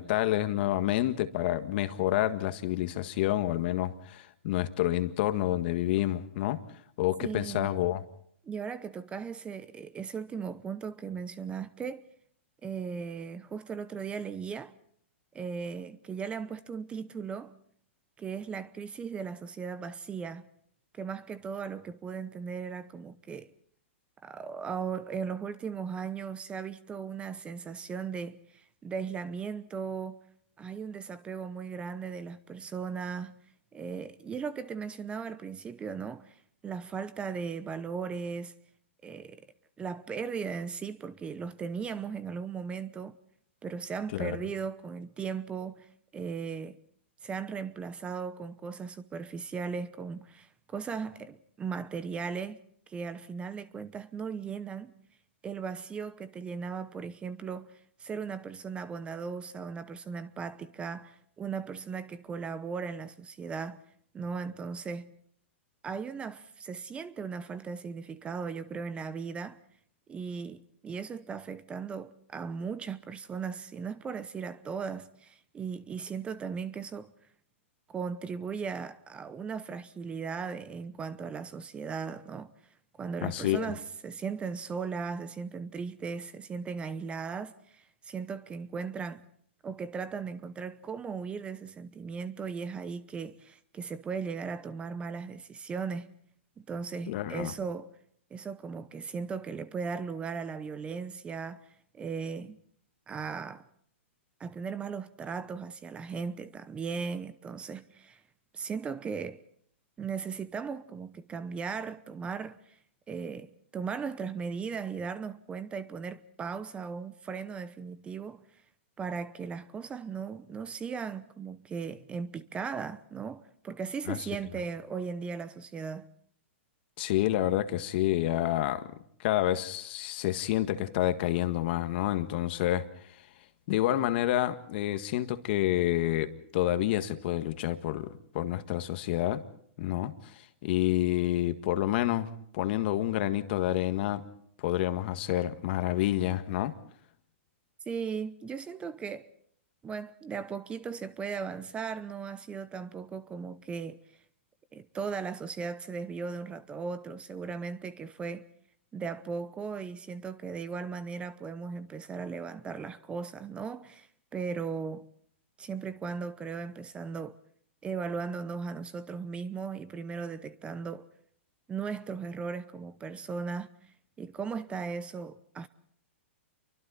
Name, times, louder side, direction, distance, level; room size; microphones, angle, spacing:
voice 1, 0.0-6.6 7.0-8.0 44.1-44.4 83.2-83.7 97.1-97.5 124.1-124.2 127.0-128.9 129.2-132.9 133.7-139.4 139.8-144.2 144.6-146.8, left 14 dB, 55° left, 1.7 m, -28 dB
voice 2, 7.2-7.7 8.4-12.1 12.6-14.7 15.3-17.5 18.2-20.5 20.9-23.5 24.2-30.2 30.6-33.4 33.7-38.5 39.0-39.5 39.8-43.2 43.6-46.8 47.2-52.6 52.9-54.9 55.4-63.8 64.1-65.1 65.8-69.6 70.1-77.1 77.9-82.5 83.0-89.2 89.6-96.1 96.6-97.9 98.3-101.7 101.9-102.6 103.1-103.6 104.4-108.2 108.5-109.4 110.0-112.8 113.1-118.4 119.0-126.1 147.9-149.3 149.8-154.0 154.7-158.5 158.9-165.1 165.6-167.4 167.8-171.1 171.7-173.7 174.2-175.7, right 5 dB, 15° right, 0.8 m, -37 dB
30.0 x 24.0 x 4.2 m
hypercardioid pair, 140°, 7 cm